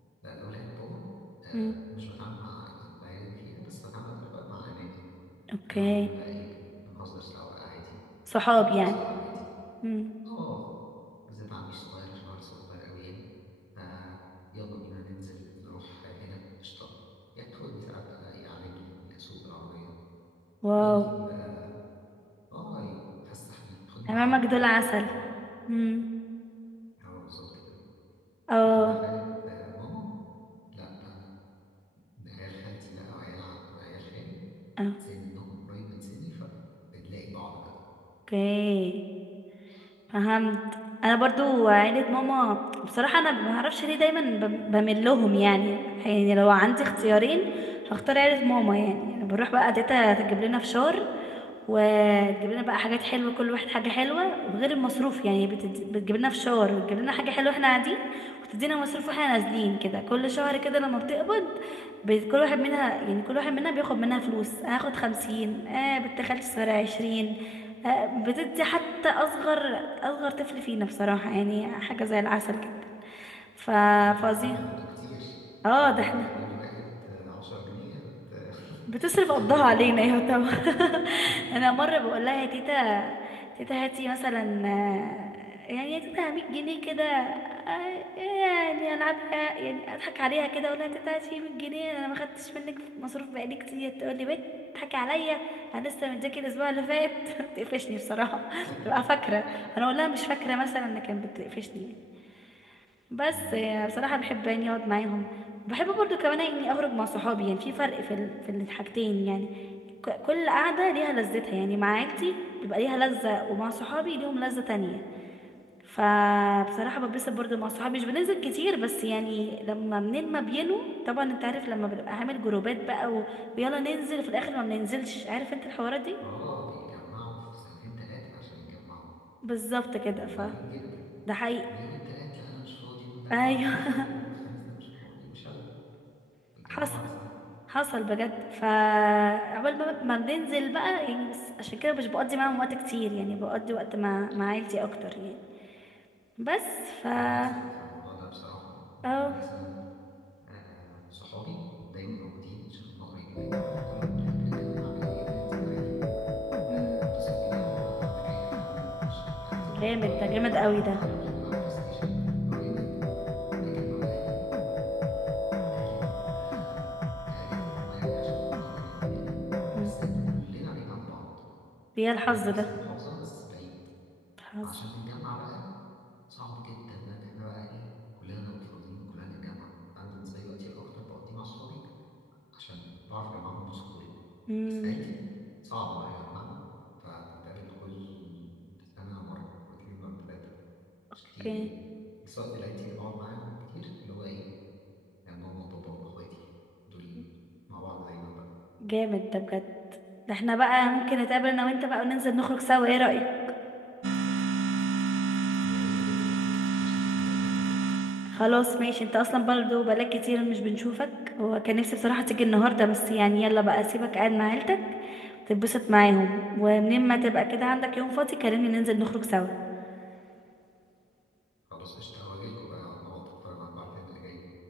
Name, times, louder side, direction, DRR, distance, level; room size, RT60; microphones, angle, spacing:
voice 1, 0.2-1.0 1.4-5.0 5.7-8.0 8.6-9.5 10.2-10.6 11.3-13.2 13.7-14.2 14.5-16.9 17.3-19.9 20.7-21.8 22.5-24.7 25.0-25.3 27.0-27.8 28.7-30.1 30.7-31.3 32.2-34.4 35.0-36.5 36.9-37.7 39.7-39.9 74.0-75.4 75.8-80.1 81.3-81.5 82.9-83.1 98.6-98.9 99.5-99.6 103.3-103.5 126.2-129.1 130.1-131.1 131.7-135.7 136.5-137.3 147.1-149.8 150.4-151.6 151.9-155.9 156.7-160.3 160.9-162.1 162.5-163.0 163.6-164.4 165.7-166.1 166.4-166.9 167.3-169.4 169.8-171.2 172.2-173.7 174.6-175.6 176.3-177.9 178.2-181.8 182.5-184.1 184.7-185.2 185.6-186.6 187.0-188.6 189.0-189.4 189.7-190.4 191.3-191.7 192.2-194.4 195.3-196.5 196.9-197.2 197.7-198.4 205.6-206.4 206.7-207.7 221.7-224.4, left 1 dB, 85° left, -1 dB, 7.7 m, -43 dB
voice 2, 5.5-6.1 8.3-9.0 9.8-10.1 20.6-21.0 24.1-25.1 25.7-26.0 28.5-29.0 34.8-34.9 38.3-39.0 40.1-40.6 41.0-42.6 42.9-72.7 73.1-74.6 75.6-76.3 78.9-85.3 85.6-87.3 87.7-94.4 94.7-95.4 95.7-99.5 99.8-101.9 103.1-105.3 105.7-109.5 110.0-112.4 112.6-115.0 115.9-126.2 129.4-130.5 131.3-131.6 133.3-134.1 136.7-136.9 137.7-145.4 146.4-146.6 146.9-147.5 149.0-149.3 156.7-157.0 159.7-161.0 162.7-162.9 169.8-169.9 172.0-172.7 174.4-174.7 184.5-184.9 191.4-191.7 198.8-199.6 200.3-203.2 208.3-211.1 211.4-219.5, equal, ahead, 3 dB, 1.7 m, -27 dB
sound 1, 153.4-170.4, left 1 dB, 15° left, 1.0 m, -32 dB
sound 2, 204.0-208.8, right 4 dB, 85° right, 0.6 m, -28 dB
26.5 x 25.5 x 7.5 m, 2.6 s
head